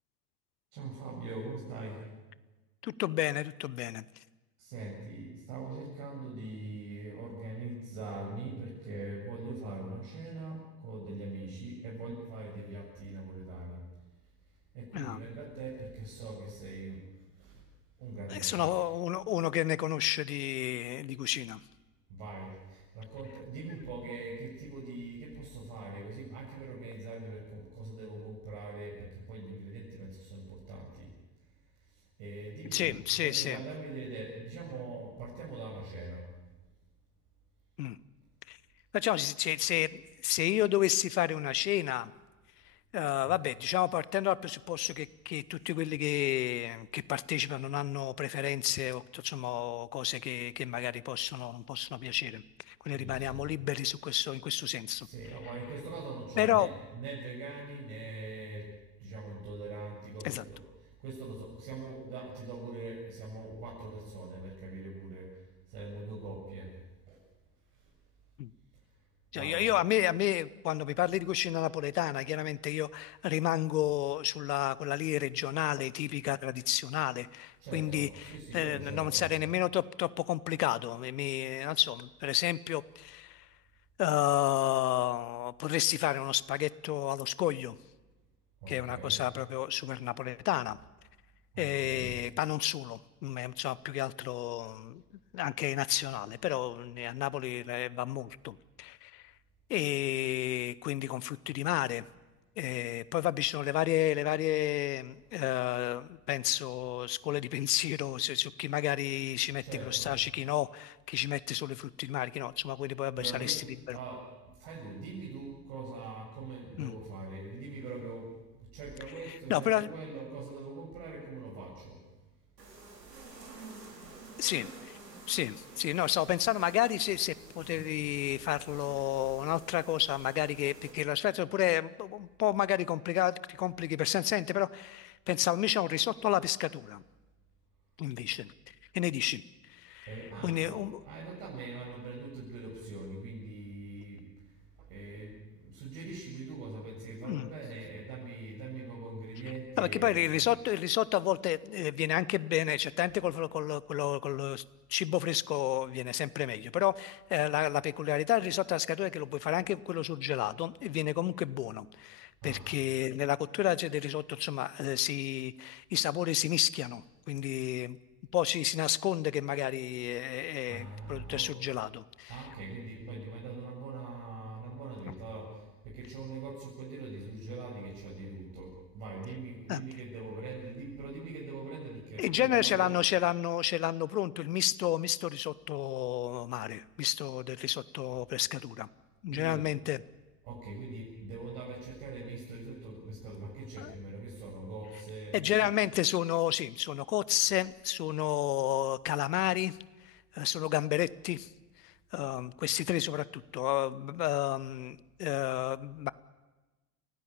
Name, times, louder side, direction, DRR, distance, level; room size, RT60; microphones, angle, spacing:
voice 1, 0.7-2.0 4.6-13.8 14.7-17.0 17.4-17.6 18.0-18.9 22.1-31.1 31.8-36.3 43.2-43.4 52.9-53.4 55.0-58.6 59.0-66.7 67.1-67.2 67.8-67.9 69.3-69.6 73.8-73.9 77.6-79.3 88.6-89.2 91.5-92.2 109.6-110.2 113.2-118.3 118.6-122.0 122.6-122.7 127.7-127.9 140.0-150.2 162.4-162.6 170.7-171.5 172.3-182.9 189.3-189.7 190.4-195.7 202.6-202.8, right 3 dB, 60° right, -4 dB, 7.7 m, -42 dB
voice 2, 2.8-4.0 14.9-15.2 18.3-21.6 32.7-33.6 37.8-38.0 38.5-38.6 38.9-42.1 42.9-55.1 56.4-56.7 60.2-60.4 68.4-68.5 69.3-83.4 84.0-87.8 88.7-90.8 91.6-95.0 95.3-99.2 99.7-102.0 102.6-114.0 116.8-117.0 119.3-119.9 124.4-125.0 125.3-137.0 138.0-138.5 138.9-139.4 139.7-140.1 140.4-141.0 147.2-147.5 149.8-154.6 154.9-168.0 168.3-172.3 179.7-179.8 182.2-188.9 189.2-190.0 193.8-193.9 195.3-199.8 200.3-201.5 202.1-206.1, left 15 dB, 70° left, 21 dB, 0.9 m, -31 dB
sound 1, 122.6-130.9, right 3 dB, 85° right, 5.7 m, -50 dB
29.0 x 16.5 x 8.7 m, 1.2 s
hypercardioid pair, 85°, 48 cm